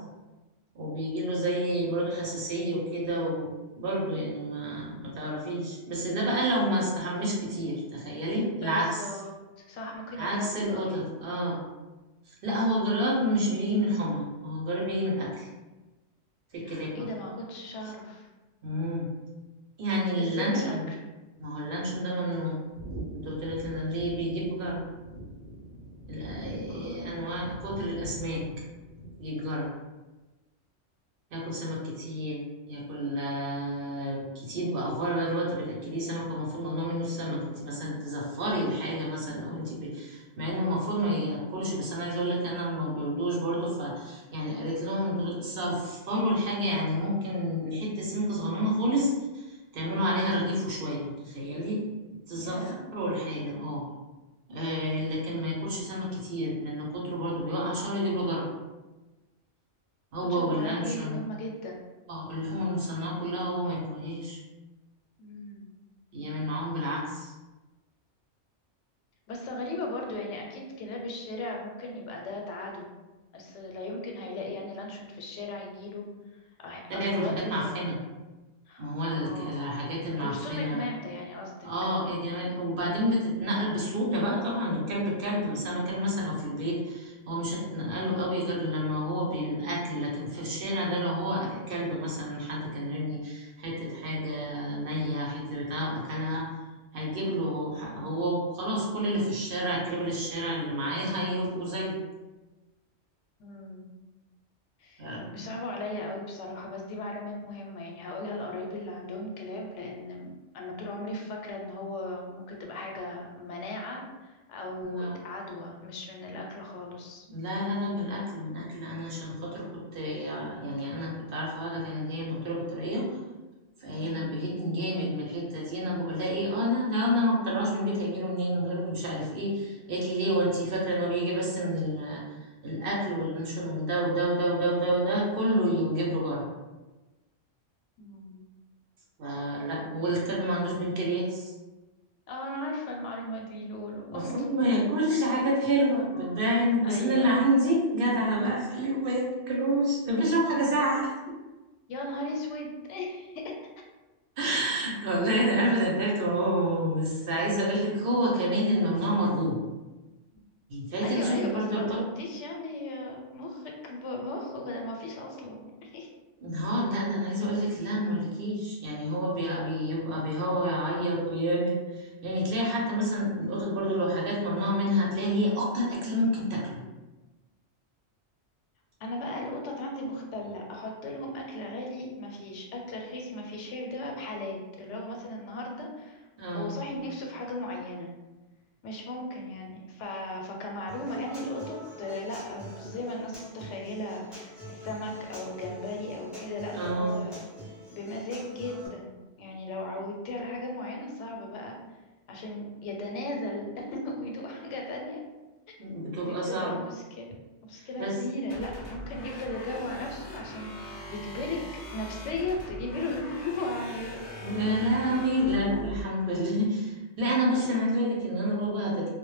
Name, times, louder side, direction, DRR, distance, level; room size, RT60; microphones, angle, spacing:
voice 1, 0.7-9.0 10.2-11.6 12.3-15.5 16.5-17.0 18.6-19.1 19.8-20.8 21.4-22.6 23.1-24.8 26.1-28.4 29.2-29.7 31.3-49.5 49.7-51.8 52.1-52.6 52.9-53.8 54.5-58.5 60.1-61.2 62.1-64.4 66.1-67.3 76.9-78.0 78.8-80.8 81.6-96.5 96.9-102.0 105.0-105.5 114.8-115.2 117.3-123.2 123.8-132.2 132.6-136.4 139.2-141.5 144.1-151.1 154.4-159.6 160.7-162.0 166.4-176.8 186.4-186.8 196.6-197.3 205.8-206.8 208.0-208.1 214.4-219.1, equal, 55° right, -3 dB, 0.8 m, -29 dB
voice 2, 8.6-11.0 16.6-18.3 20.2-21.0 26.7-27.5 52.3-52.8 60.3-61.9 65.2-65.6 69.3-72.9 73.3-76.1 76.6-77.9 78.7-81.7 87.6-87.9 103.4-103.8 104.8-117.3 123.8-124.4 138.0-138.4 142.3-144.4 145.1-145.3 146.0-146.4 146.8-147.3 151.9-153.4 161.0-166.1 179.0-186.2 186.5-188.1 188.8-197.4 197.9-201.8 202.3-205.2 205.9-207.3 207.6-211.6 211.9-214.2 217.5-217.8, left 1 dB, 85° left, 0 dB, 0.9 m, -37 dB
sound 1, 22.7-29.5, right 1 dB, 85° right, 0.9 m, -43 dB
Human voice / Acoustic guitar, 190.9-198.9, equal, ahead, 0.6 m, -45 dB
sound 2, 208.5-216.0, equal, 45° left, 0.5 m, -41 dB
2.1 x 2.0 x 3.1 m, 1.1 s
omnidirectional pair, 1.2 m